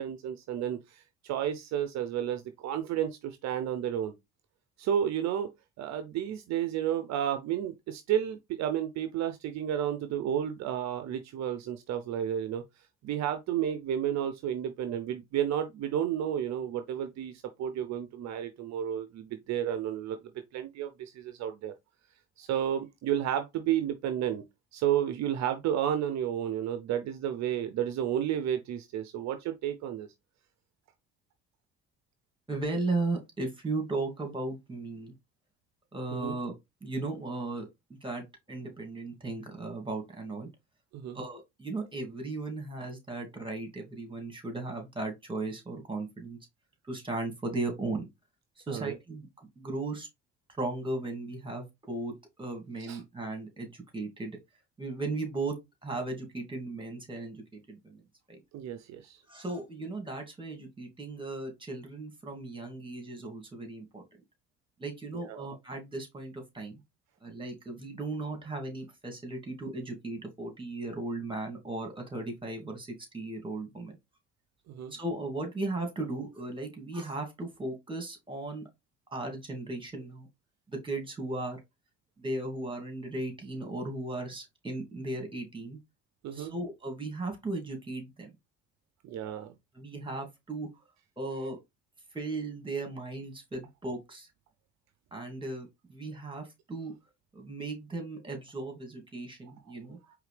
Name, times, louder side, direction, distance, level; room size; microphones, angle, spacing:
voice 1, 0.0-4.1 4.8-5.5 5.8-12.6 13.0-21.7 22.4-24.4 24.7-30.1 36.1-36.4 40.9-41.2 48.7-49.0 52.9-53.0 58.5-59.2 65.1-65.5 74.7-74.9 86.2-86.5 89.0-89.5, right 10 dB, 60° right, 0.7 m, -32 dB
voice 2, 32.5-35.1 35.9-36.5 36.8-40.5 41.1-46.4 46.8-48.0 48.7-49.3 49.6-50.1 50.6-54.4 54.8-55.5 55.8-58.0 58.3-58.4 59.3-64.0 64.8-66.8 67.2-73.9 74.9-78.6 79.1-80.3 80.7-81.6 82.2-85.8 86.3-88.3 89.7-90.7 91.2-91.6 92.1-94.3 95.1-96.9 97.3-100.0, right 2 dB, 15° right, 2.5 m, -36 dB
4.7 x 3.4 x 3.3 m
hypercardioid pair, 60°, 31 cm